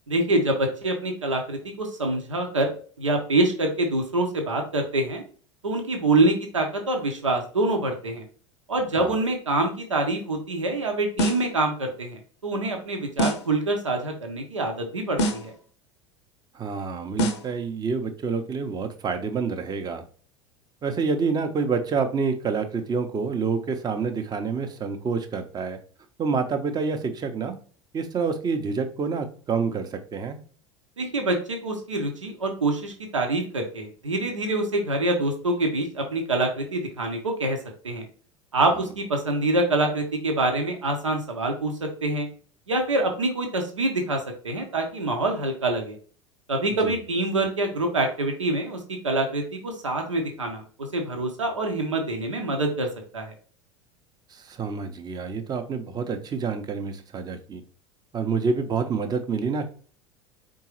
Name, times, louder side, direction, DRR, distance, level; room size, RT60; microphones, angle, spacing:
voice 1, 0.1-2.7 3.0-5.2 5.6-8.2 8.7-15.5 31.0-37.6 37.8-38.0 38.5-42.3 42.7-46.0 46.5-52.9 53.1-53.3, right 2 dB, 80° right, 3 dB, 1.0 m, -25 dB
sound 1, 11.2-11.6 13.2-13.6 15.2-15.6 17.2-17.6, equal, 65° left, 0.7 m, -26 dB
voice 2, 16.5-20.0 20.8-25.8 26.2-27.6 27.9-30.4 46.8-46.9 54.3-57.6 58.1-59.7, right 5 dB, 25° right, 8 dB, 0.8 m, -28 dB
4.6 x 3.8 x 3.0 m, 0.42 s
figure-of-eight pair, 75°, 16 cm